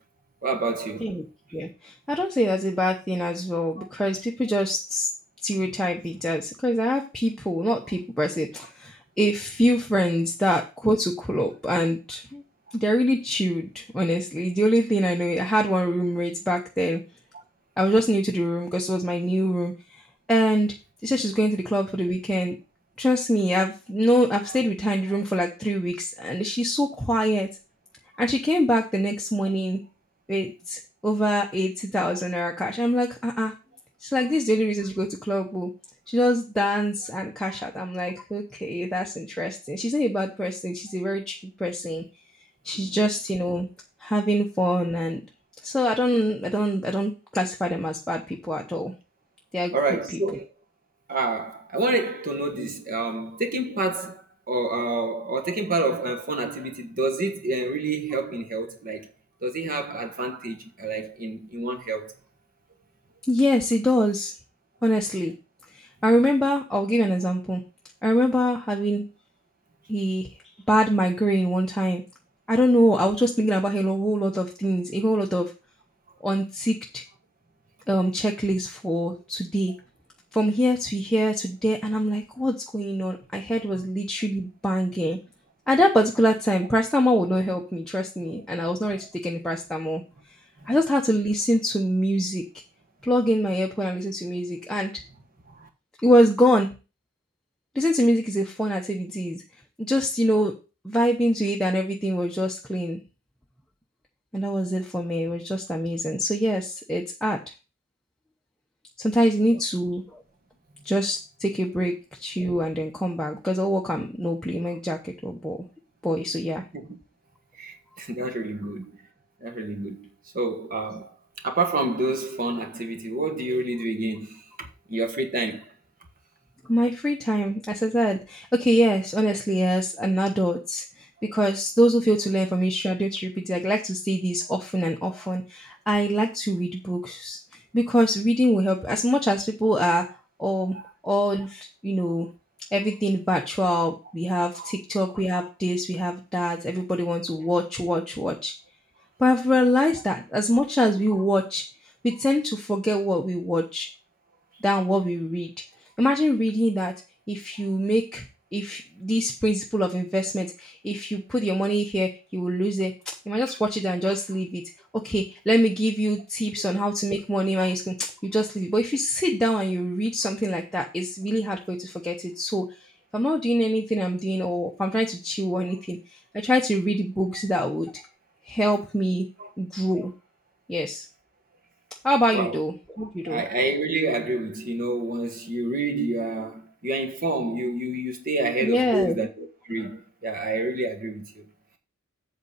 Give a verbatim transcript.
What about you? Thank you. I don't think that's a bad thing as well because people just stereotype it as because I have people, not people, but I say a few friends that go to club and they're really chilled, honestly. The only thing I know, I had one roommate back then. I was just new to the room because it was my new room. And she said she's going to the club for the weekend. Trust me, I've known I've stayed with her in the room for like three weeks and she's so quiet. And she came back the next morning with over eighty thousand naira cash. I'm like, uh uh She's like, this is the only reason she go to club. Oh. She just dance and cash out. I'm like, okay, that's interesting. She's not a bad person. She's a very chill person. She's just, you know, having fun and so I don't I don't I don't classify them as bad people at all. They are All right. good people. So, uh, I wanted to know this. Um, taking part or uh, or taking part of uh, fun activity, does it uh, really help in health? Like, does it have advantage uh, like in in one health? Yes, it does. Honestly. I remember I'll give you an example. I remember having a bad migraine one time. I don't know. I was just thinking about a whole lot of things, a whole lot of unticked um checklist for today. From here to here to there, and I'm like, what's going on? My head was literally banging. At that particular time, paracetamol would not help me, trust me, and I was not ready to take any paracetamol. I just had to listen to music, plug in my earphone and listen to music, and it was gone. Listening to music is a fun activity. Just, you know, vibing to it and everything was just clean. And that was it for me. It was just amazing. So yes, it's art. Sometimes you need to just take a break, chill, and then come back because all work and no play, my jacket or ball boy. So yeah. That's really good. That's really good. So, um, apart from those fun activity, what do you really do again in your free time? My free time, as I said, okay, yes, honestly, as an adult, because those who fail to learn from history are due to repeat it. I like to say this often and often. I like to read books because reading will help. As much as people are um all you know everything virtual, we have TikTok, we have this, we have that. Everybody wants to watch, watch, watch. But I've realized that as much as we watch, we tend to forget what we watch than what we read. Imagine reading that if you make if this principle of investment, if you put your money here, you will lose it. You might just watch it and just leave it. Okay, let me give you tips on how to make money when you school. You just leave it. But if you sit down and you read something like that, it's really hard for you to forget it. So if I'm not doing anything I'm doing or if I'm trying to chill or anything, I try to read books that would help me grow. Yes. How about you Wow. though? What do you I, do? I really agree with you. You know, once you read, you are you are informed. You you you stay ahead of those Yes. that don't read. Yeah, I really agree with you.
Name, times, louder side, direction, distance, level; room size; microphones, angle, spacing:
voice 1, 0.4-1.1 3.8-3.9 24.5-24.6 42.7-43.0 49.7-50.5 51.1-59.1 59.4-62.1 83.7-83.8 90.6-90.7 95.5-95.7 116.7-117.0 117.5-118.9 119.4-120.1 120.3-121.1 121.4-125.7 131.2-131.3 140.7-140.8 144.5-144.7 179.4-179.5 182.3-182.6 183.2-191.4, right 2 dB, 40° right, 1.5 m, -28 dB
voice 2, 1.5-5.1 5.4-12.4 12.7-17.0 17.8-19.7 20.3-20.7 21.0-22.6 23.0-27.5 28.2-29.8 30.3-33.5 34.0-35.7 36.1-42.0 42.6-43.7 44.0-45.2 45.6-48.9 49.5-49.7 63.3-64.3 64.8-65.3 65.7-67.6 68.0-69.1 69.9-70.3 70.7-72.0 72.5-75.5 76.2-77.0 77.9-79.7 80.3-85.2 85.7-90.0 90.7-92.4 93.0-94.9 96.0-96.7 97.7-99.4 99.8-100.5 100.8-103.0 104.3-107.4 109.0-110.2 110.8-115.6 116.0-116.6 126.7-140.1 140.4-140.7 141.0-142.3 142.7-148.5 149.2-151.6 152.0-153.9 154.6-155.5 156.0-156.9 157.3-158.2 158.5-164.6 165.0-172.6 173.1-178.0 178.5-179.3 179.6-180.1 180.7-181.0 182.0-183.4 188.6-189.2, equal, 5° left, 0.8 m, -24 dB
8.1 x 4.1 x 6.7 m
head